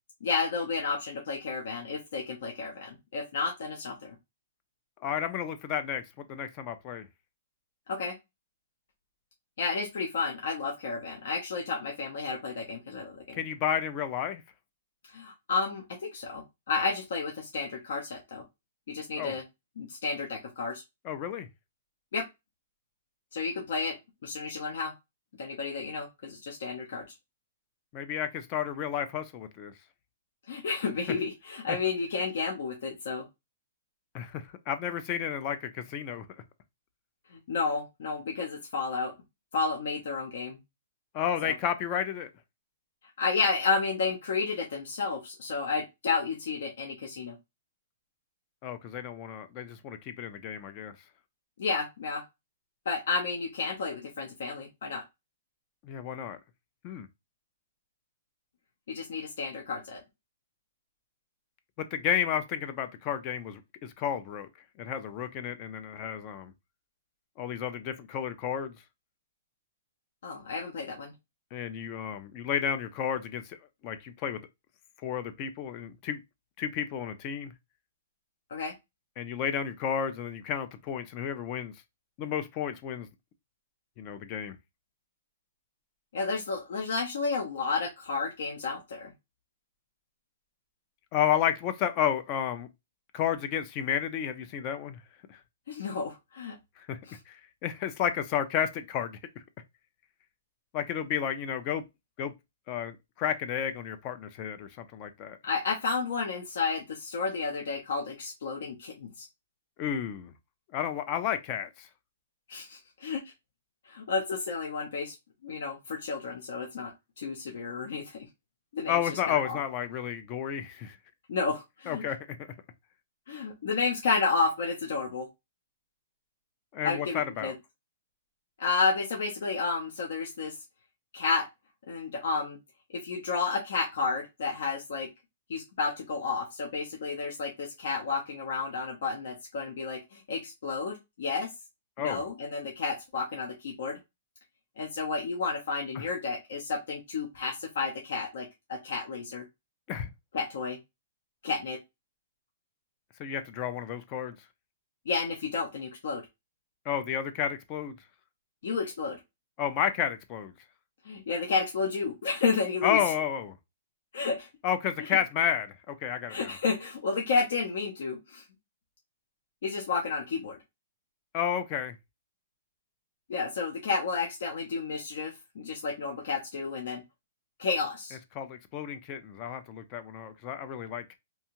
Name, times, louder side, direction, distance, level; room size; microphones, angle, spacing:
voice 1, 0.2-4.1 7.9-8.1 9.6-13.4 15.1-18.4 18.9-19.4 19.8-20.8 22.1-22.2 23.3-23.9 24.2-24.9 25.4-27.1 30.5-33.3 37.3-39.1 39.5-40.6 41.4-41.5 43.2-47.3 51.6-52.2 52.9-55.0 58.9-60.0 70.2-71.1 78.5-78.7 86.1-89.1 95.7-96.5 97.1-97.2 105.4-109.3 112.5-113.2 113.9-115.1 115.4-116.9 117.2-118.2 118.7-119.0 119.4-119.6 121.3-122.0 123.3-125.3 126.8-127.5 128.6-130.5 131.1-131.5 131.9-132.6 132.9-135.1 135.5-141.5 142.0-144.0 144.8-149.4 150.3-150.8 151.4-151.8 155.1-156.2 158.6-159.2 161.0-163.0 164.1-164.5 165.0-165.2 166.3-168.4 169.6-170.6 173.3-177.0 177.6-178.2, left 4 dB, 65° left, 0.7 m, -31 dB
voice 2, 5.0-7.1 13.3-14.4 19.2-19.4 21.0-21.5 27.9-29.7 31.1-31.2 31.7-31.8 34.1-36.3 41.1-42.3 48.6-50.9 55.8-56.4 56.8-57.1 61.8-64.5 64.8-66.5 67.4-68.8 71.5-73.6 73.8-74.4 75.0-76.2 76.6-77.5 79.2-81.7 82.2-83.1 84.0-84.6 91.1-92.7 93.1-95.0 95.3-95.4 96.8-97.0 97.3-99.2 100.7-101.8 102.2-102.3 102.7-105.4 109.8-110.3 110.7-111.9 118.9-121.0 121.9-122.4 126.7-127.5 142.0-142.2 146.0-146.1 149.9-150.1 153.2-154.4 156.9-158.0 159.6-160.5 162.8-163.6 164.6-166.6 171.3-171.9 178.3-181.2, left 9 dB, 30° left, 0.4 m, -31 dB
2.7 x 2.3 x 2.9 m
hypercardioid pair, 165°, 0 cm